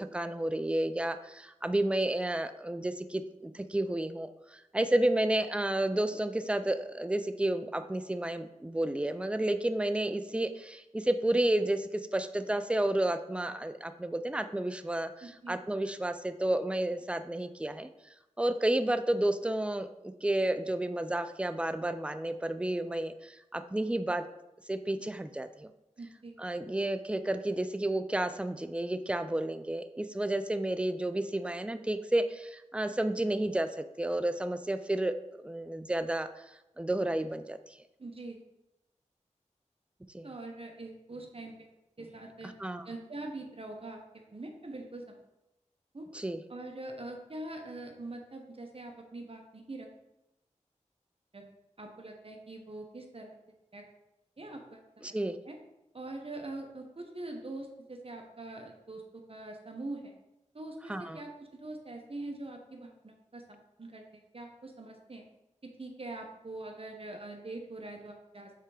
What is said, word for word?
थकान हो रही है या अभी मैं अ, जैसे कि थकी हुई हूँ, ऐसे भी मैंने अ, दोस्तों के साथ अ, जैसे कि अपनी सीमाएँ बोल ली है। मगर लेकिन मैंने इसी इसे पूरी जैसे कि स्पष्टता से और आत्मा अ, आपने बोलते हैं ना आत्मविश्वा जी। आत्मविश्वास से तो मैं साथ नहीं किया है। और कई बार तो दोस्तों के जो भी मज़ाक या बार-बार मानने पर भी मैं अपनी ही बात से पीछे हट जाती हूँ। जी। अ, ये कहकर कि जैसे कि वो क्या समझेंगे, ये क्या बोलेंगे? इस वजह से मेरी जो भी सीमाएँ हैं ना ठीक से अ, समझी नहीं जा सकती और समस्या फिर उम, ज़्यादा दोहराई बन जाती है। जी। जी। और इस उस टाइम पे आपके साथ अ, हाँ, क्या बीत रहा होगा आपके मन में, मैं बिल्कुल समझ हूँ। जी। और अ, क्या अ, मतलब जैसे आप अपनी बात नहीं रख आपको लगता है कि वो किस तरह से रिएक्ट करेंगे, आपको ऐसा जी, लगता है। और अ अ, कुछ दोस्त जैसे आपका दोस्तों का समूह है, तो उसमें से हाँ। क्या कुछ दोस्त ऐसे हैं जो आपकी भावनाओं का सम्मान करते हैं या आपको समझते हैं कि ठीक है, आपको अगर अ, लेट हो रहा है तो आप जा सकते हैं?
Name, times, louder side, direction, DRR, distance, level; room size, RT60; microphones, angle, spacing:
voice 1, 0.0-15.1 15.5-17.9 18.4-24.2 24.7-25.7 26.4-36.4 36.8-37.6 40.1-40.3 42.6-42.8 46.1-46.4 55.0-55.4 60.9-61.2, right 1 dB, 10° right, 10 dB, 0.4 m, -31 dB
voice 2, 15.2-15.6 26.0-26.4 38.0-38.4 40.2-41.7 42.0-42.5 42.8-45.2 45.9-46.1 46.5-49.9 51.3-51.4 51.8-53.3 53.7-53.8 54.4-54.8 55.5-55.6 55.9-60.1 60.5-65.2 65.6-68.5, right 2 dB, 50° right, 2 dB, 1.1 m, -43 dB
5.6 x 3.5 x 4.9 m, 0.92 s
wide cardioid pair, 40°, 13 cm